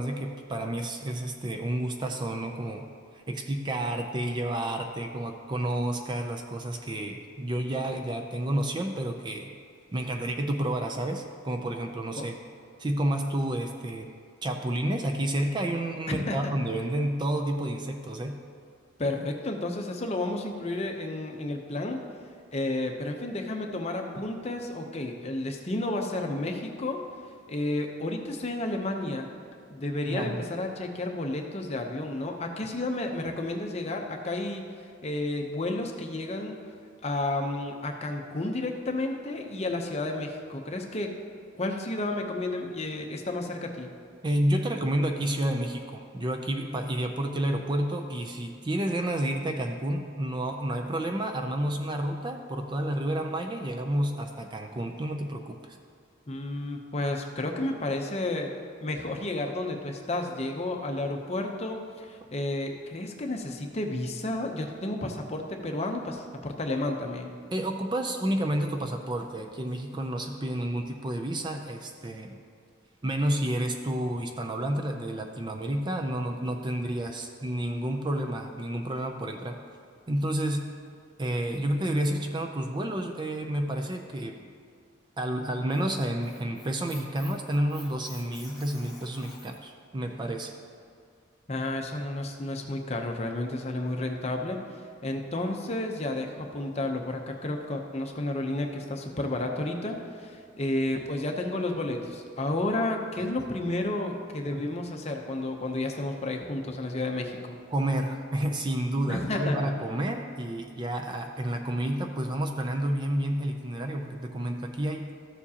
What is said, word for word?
Así que pues, para mí es, es, este, un gustazo, ¿no? Como explicarte, llevarte, como conozcas las cosas que yo ya, ya tengo noción, pero que me encantaría que tú probaras, ¿sabes? Como por ejemplo, no sé, si comas tú este, chapulines, aquí cerca hay un, un mercado donde venden todo tipo de insectos, ¿eh? Perfecto, entonces eso lo vamos a incluir en, en el plan. Eh, pero en fin, déjame tomar apuntes. Ok, el destino va a ser México. Eh, ahorita estoy en Alemania. Debería empezar Ya. a chequear boletos de avión, ¿no? ¿A qué ciudad me, me recomiendas llegar? Acá hay eh, vuelos que llegan a, a Cancún directamente y a la Ciudad de México. ¿Crees que cuál ciudad me conviene, eh, está más cerca a ti? Eh, yo te recomiendo aquí Ciudad de México. Yo aquí pa- iría por ti al aeropuerto y si tienes ganas de irte a Cancún, no, no hay problema, armamos una ruta por toda la Ribera Maya y llegamos hasta Cancún, tú no te preocupes. Mm, pues creo que me parece mejor llegar donde tú estás. Llego al aeropuerto. Eh, ¿crees que necesite visa? Yo tengo pasaporte peruano, pasaporte alemán también. Eh, ocupas únicamente tu pasaporte, aquí en México no se pide ningún tipo de visa, este, menos si eres tú hispanohablante de Latinoamérica, no, no, no tendrías ningún problema, ningún problema por entrar. Entonces, eh, yo creo que deberías ir checando tus vuelos, eh, me parece que al, al menos en, en peso mexicano están en unos doce mil, trece mil pesos mexicanos, me parece. Ah, eso no, no es, no es muy caro, realmente sale muy rentable. Entonces, ya dejo apuntarlo. Por acá creo que conozco una aerolínea que está súper barato ahorita. Eh, pues ya tengo los boletos. Ahora, ¿qué es lo primero que debemos hacer cuando, cuando ya estemos por ahí juntos en la Ciudad de México? Comer, sin duda, te voy a llevar a comer y ya ah, en la comidita pues vamos planeando bien bien el itinerario, porque te comento, aquí hay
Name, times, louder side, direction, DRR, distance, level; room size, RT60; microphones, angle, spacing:
voice 1, 0.0-2.9 3.1-9.5 9.9-12.3 12.8-14.1 14.4-18.4 30.1-30.4 44.2-55.8 67.5-72.4 73.0-79.6 80.1-80.7 81.2-84.4 85.2-90.5 103.2-103.3 107.7-115.1, right 1 dB, 25° right, 4 dB, 0.4 m, -30 dB
voice 2, 16.1-16.4 19.0-22.0 22.5-27.0 27.5-29.3 29.7-34.7 35.0-36.6 37.0-41.1 41.6-43.9 56.3-58.5 58.8-67.3 91.5-94.6 95.0-107.6 109.1-109.7, left 2 dB, 30° left, 3 dB, 0.7 m, -31 dB
Squeak, 85.4-89.7, left 2 dB, ahead, 1.6 m, -50 dB
13.5 x 7.1 x 2.8 m, 2.2 s
head